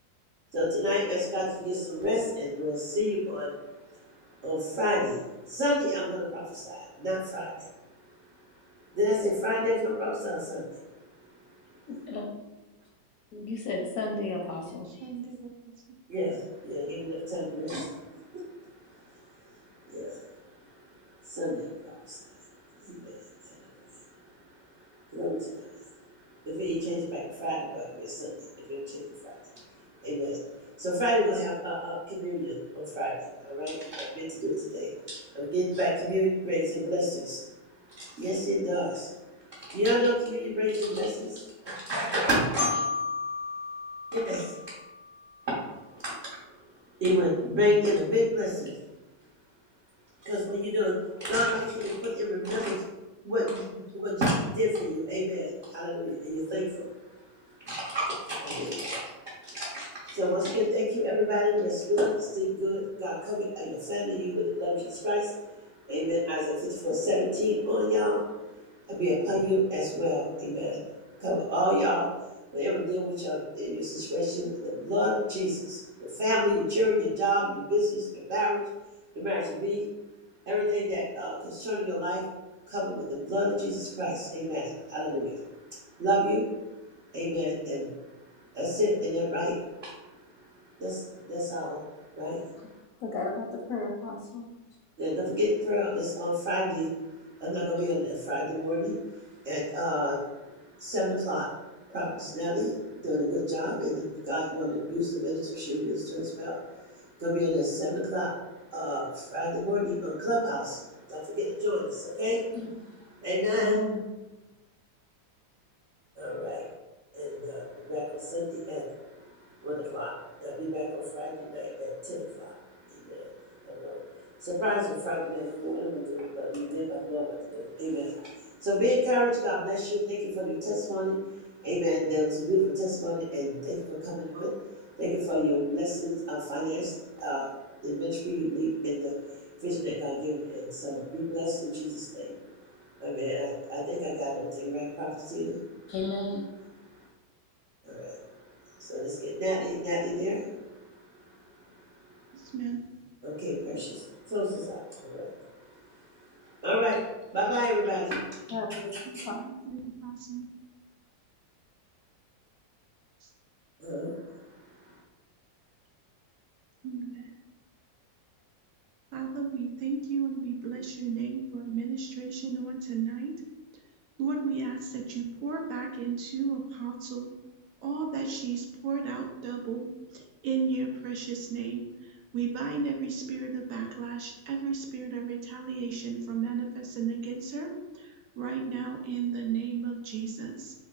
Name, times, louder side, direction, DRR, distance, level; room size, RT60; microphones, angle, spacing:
voice 1, 0.5-3.7 4.1-7.7 8.9-10.8 16.1-18.4 19.0-19.2 19.4-19.6 19.9-20.3 20.7-20.9 21.2-22.4 22.8-24.0 24.9-37.5 37.9-39.1 39.4-42.8 44.1-44.6 45.5-45.6 45.9-46.1 47.0-48.8 50.2-50.9 51.2-52.8 53.2-56.9 57.6-59.0 59.4-68.2 68.9-70.8 71.2-72.1 72.5-78.6 79.1-79.9 80.5-82.2 82.7-86.5 87.1-87.9 88.5-90.2 90.8-92.4 95.0-100.2 100.8-101.5 101.7-108.4 108.7-112.5 113.2-113.8 116.2-116.7 117.1-119.3 119.6-120.1 120.4-123.3 123.6-137.5 137.8-142.6 143.0-145.7 147.8-148.2 148.7-150.5 153.2-155.3 155.6-157.0 157.3-158.2 158.9-159.2 163.8-164.1 164.8-164.9, left 1 dB, 45° right, -7 dB, 0.9 m, -30 dB
voice 2, 11.9-12.3 13.3-15.1 93.0-94.5 112.5-113.0 113.6-114.0 145.9-146.4 158.5-158.9 159.3-159.4, left 2 dB, 70° left, 0 dB, 0.8 m, -34 dB
voice 3, 15.0-15.7 152.3-152.8 159.1-160.5 166.8-167.3 169.1-173.3 174.2-177.3 177.8-179.9 180.1-190.7, right 5 dB, 70° right, 2 dB, 0.8 m, -34 dB
Marimba xylophone, 42.6-45.4, left 4 dB, 85° left, 1.3 m, -33 dB
5.7 x 2.4 x 2.3 m, 1.0 s
omnidirectional pair, 1.9 m